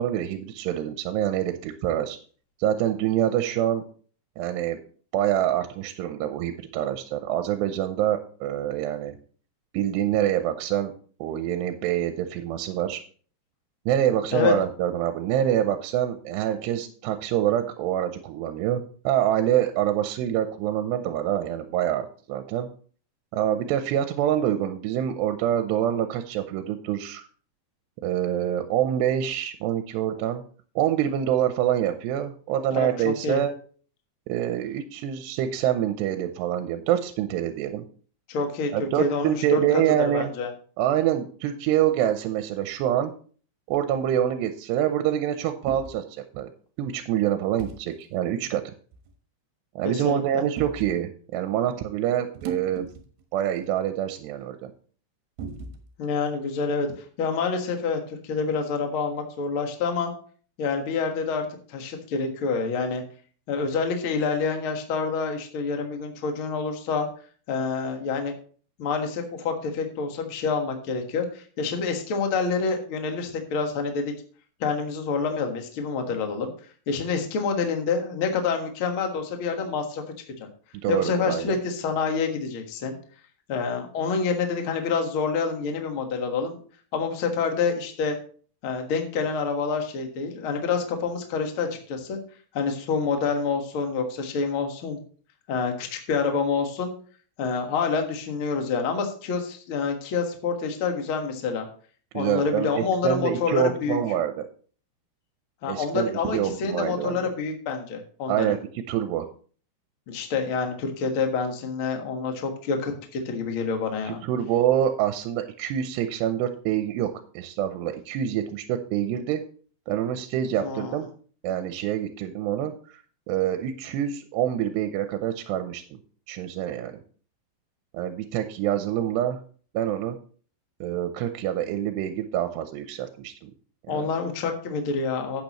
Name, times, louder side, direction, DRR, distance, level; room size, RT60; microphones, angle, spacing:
voice 1, 0.0-2.2 2.6-3.8 4.4-4.8 5.1-9.2 9.7-10.9 11.2-13.0 13.9-22.7 23.3-27.3 28.0-30.4 30.8-33.6 34.3-37.8 38.7-40.3 40.8-43.1 43.7-46.5 46.8-48.6 49.8-52.9 53.3-54.7 80.8-81.6 102.1-104.4 105.7-107.3 108.3-108.6 108.9-109.3 114.1-119.4 119.9-121.1 121.4-123.0 123.3-126.0 126.3-127.0 127.9-129.4 129.7-130.2 130.8-133.5 133.9-134.1, right 11 dB, 85° right, 8 dB, 2.8 m, -26 dB
voice 2, 32.7-33.4 38.3-40.5 49.8-50.4 56.0-56.9 57.2-60.1 60.6-61.4 61.7-63.0 63.5-67.1 67.5-68.3 68.8-74.1 74.6-76.5 76.9-80.0 80.4-80.5 80.9-82.9 83.5-86.6 86.9-88.2 88.6-92.2 92.5-95.0 95.5-96.9 97.4-101.7 102.1-104.0 105.6-108.5 110.1-114.2 120.6-121.0 133.9-135.4, left 5 dB, 65° left, 4 dB, 1.3 m, -27 dB
sound 1, 43.7-44.0 45.7-46.0 47.6-47.8 48.9-49.1 50.6-51.0 52.3-53.2 53.6-53.7 55.4-55.9, right 6 dB, 70° right, 3.0 m, -36 dB
11.5 x 8.8 x 3.1 m, 0.43 s
omnidirectional pair, 4.9 m